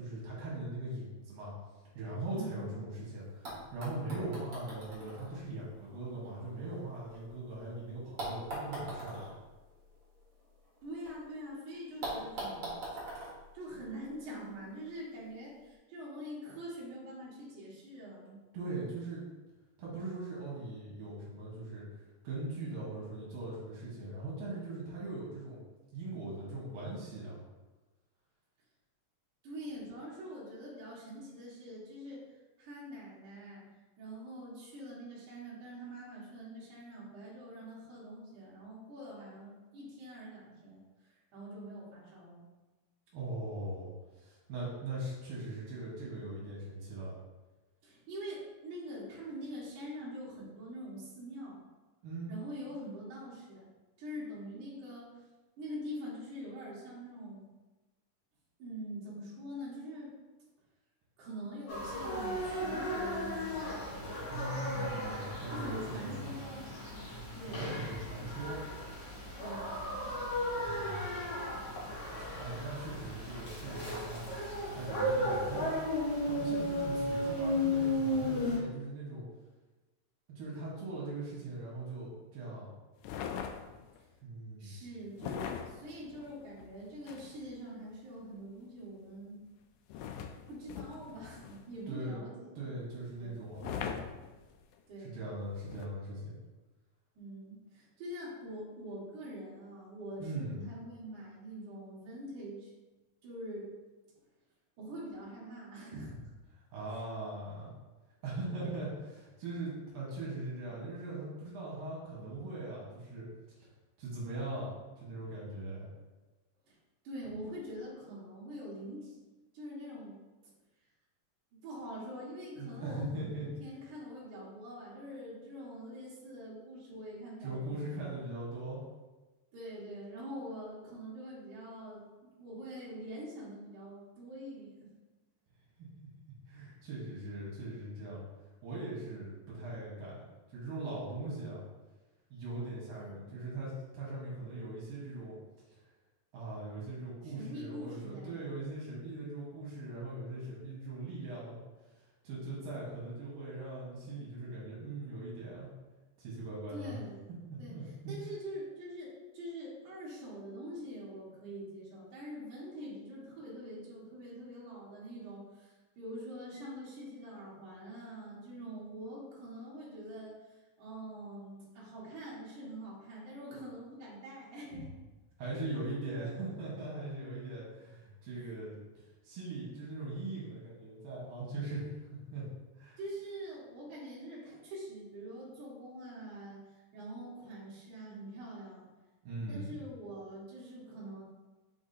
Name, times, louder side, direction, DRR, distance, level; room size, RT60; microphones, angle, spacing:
voice 1, 0.0-1.5 1.9-9.3 18.5-19.2 19.8-21.8 22.2-25.6 25.9-27.4 43.1-43.9 44.2-47.1 52.0-52.3 64.3-66.3 67.5-68.6 70.6-71.3 72.4-74.2 74.7-75.7 76.2-79.2 80.3-82.7 84.2-84.8 91.9-92.2 92.6-93.9 95.0-96.3 100.2-100.6 106.7-107.7 108.2-113.3 114.0-114.7 115.0-115.9 122.6-123.5 127.4-128.8 136.5-138.2 138.6-140.2 140.5-141.6 142.3-145.4 146.3-151.6 152.2-155.7 156.2-157.0 157.7-158.1 175.4-182.4 182.8-183.0 189.2-189.8, right 2 dB, 80° right, -6 dB, 3.1 m, -40 dB
voice 2, 2.3-2.8 10.8-12.7 13.5-18.4 29.4-32.2 32.6-33.7 34.0-42.4 47.8-51.6 52.3-53.7 54.0-55.2 55.6-57.5 58.6-60.1 61.2-64.0 64.7-65.2 65.5-66.7 67.3-67.6 69.4-69.9 84.6-89.5 90.5-92.5 93.2-93.5 94.9-95.1 97.2-102.7 103.2-103.7 104.8-106.3 108.6-108.8 110.7-110.9 116.7-116.8 117.0-119.2 119.5-120.2 121.6-127.8 129.5-132.0 132.4-134.7 142.9-143.2 147.2-148.4 156.7-157.2 157.6-174.9 183.0-186.6 186.9-188.9 189.5-191.2, equal, 65° right, -6 dB, 2.9 m, -44 dB
sound 1, 3.0-3.1 3.4-7.5 8.2-11.1 11.4-11.5 12.0-14.4 15.4-15.5, right 1 dB, 45° right, 2.4 m, -43 dB
sound 2, 61.7-78.6, left 1 dB, 50° left, 1.3 m, -35 dB
sound 3, 83.0-84.0 85.2-87.5 89.9-91.8 93.6-94.8 95.7-95.9, left 7 dB, 85° left, 1.7 m, -41 dB
6.0 x 5.9 x 2.8 m, 1.2 s
omnidirectional pair, 4.0 m